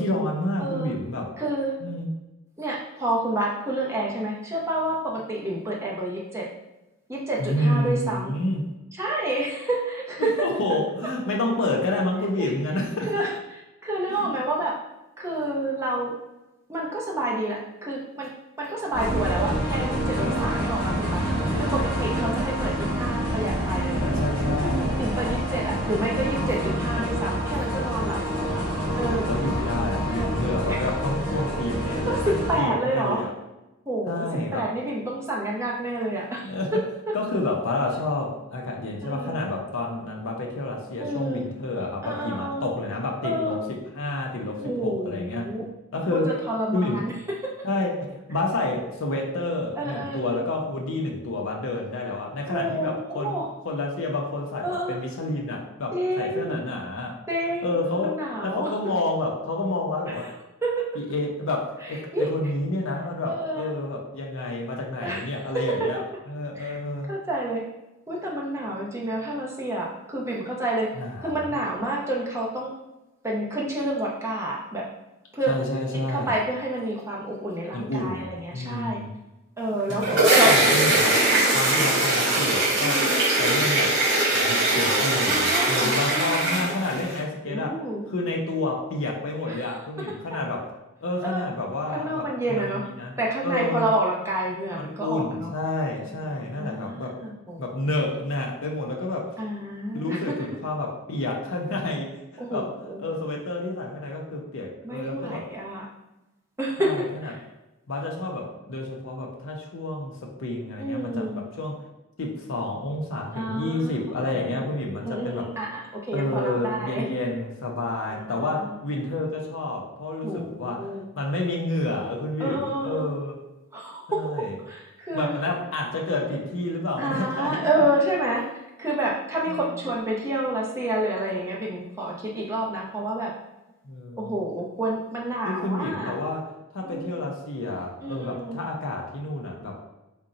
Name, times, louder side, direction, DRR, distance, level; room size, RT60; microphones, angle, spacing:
voice 1, 0.0-1.3 1.8-2.1 7.4-8.7 10.2-13.3 14.1-14.3 20.2-20.4 21.4-21.7 24.0-24.9 29.0-33.3 34.1-34.7 36.4-36.8 37.1-45.5 45.9-46.3 46.7-47.0 47.6-57.2 57.6-60.3 61.0-66.0 66.3-67.1 71.0-71.4 75.5-76.3 77.7-79.1 79.9-80.1 80.4-81.2 81.5-83.0 83.4-84.0 84.3-87.8 88.1-90.7 91.0-93.9 94.8-97.2 97.6-99.3 99.9-102.7 103.0-105.5 106.8-107.3 107.9-111.8 112.2-115.5 116.1-120.9 121.1-123.4 124.1-124.6 125.1-127.7 129.5-129.7 133.8-134.3 135.4-136.5 136.7-139.8, left 2 dB, 70° left, 0 dB, 0.5 m, -29 dB
voice 2, 0.6-0.9 1.4-1.7 2.6-6.5 7.1-8.3 9.0-10.3 12.4-12.5 13.1-13.3 13.8-14.7 15.2-16.1 16.7-18.3 18.6-21.2 21.5-24.1 24.6-28.6 28.9-29.3 30.1-30.3 30.7-30.9 31.9-33.3 33.9-36.5 39.0-39.5 41.0-41.5 42.0-42.7 43.2-43.5 44.6-45.7 46.1-47.1 47.4-47.5 49.8-50.4 52.5-53.5 54.6-55.0 55.9-56.6 57.3-58.7 60.1-60.2 60.6-60.8 61.8-62.3 63.2-63.7 65.0-65.2 65.5-65.9 66.6-66.8 67.1-67.6 68.1-70.9 71.2-72.7 73.2-74.8 75.3-75.5 76.1-79.0 79.6-80.1 80.3-80.6 81.2-81.5 82.8-83.2 85.2-86.7 87.4-88.1 89.5-89.6 91.2-91.4 91.9-92.8 93.2-95.5 96.2-97.6 99.4-100.4 102.4-103.0 104.8-105.9 106.6-107.4 110.8-111.4 113.3-114.7 115.0-117.1 118.1-118.8 120.2-121.0 122.4-123.1 123.7-124.2 124.6-125.3 127.0-128.4 128.8-133.3 134.2-136.1 136.8-137.2 138.0-138.6, right 1 dB, 15° right, -3 dB, 0.6 m, -29 dB
Three Fast Synth Sounds, 18.9-32.6, equal, 10° left, 1.4 m, -27 dB
sound 1, 79.7-87.2, right 2 dB, 55° right, 1.3 m, -21 dB
3.7 x 2.1 x 3.8 m, 0.97 s
head